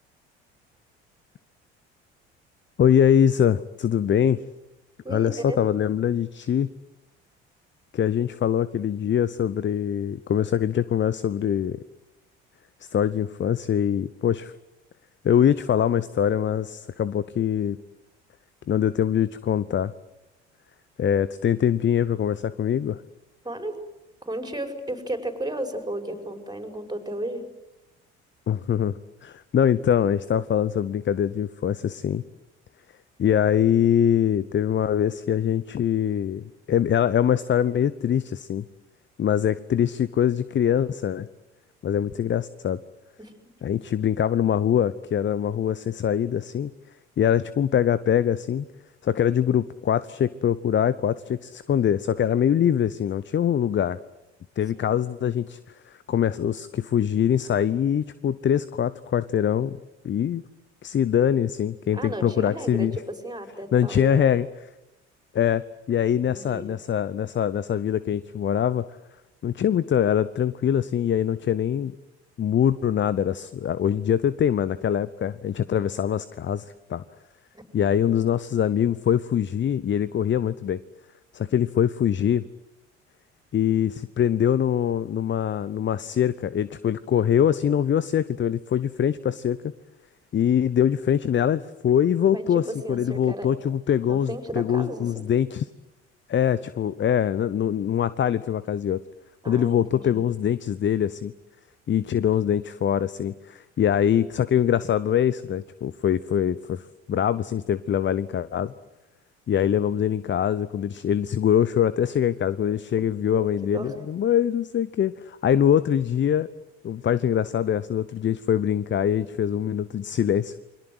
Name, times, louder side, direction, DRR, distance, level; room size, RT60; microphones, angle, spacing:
voice 1, 2.8-4.4 5.1-6.7 7.9-11.8 12.9-14.5 15.2-17.8 18.7-19.9 21.0-23.0 28.5-28.9 29.2-32.2 33.2-38.6 39.2-41.3 41.8-42.8 43.6-46.7 47.2-48.6 49.0-54.0 54.6-55.6 55.9-59.8 60.0-60.4 60.8-62.9 63.7-64.5 65.3-65.6 65.9-68.8 69.4-71.9 72.4-77.0 77.7-80.8 81.3-82.4 83.5-89.6 90.3-95.6 96.3-99.0 99.5-101.3 101.9-108.7 109.5-116.5 116.8-120.5, left 9 dB, 35° left, 17 dB, 0.9 m, -23 dB
voice 2, 5.0-5.6 23.4-23.8 24.2-27.4 43.2-43.3 54.8-55.0 61.9-64.3 66.1-66.7 77.5-77.6 92.3-93.5 94.0-95.2 99.4-100.2 113.2-113.9, right 1 dB, 10° right, 5 dB, 5.6 m, -34 dB
29.5 x 22.0 x 8.0 m, 0.99 s
hypercardioid pair, 60°, 34 cm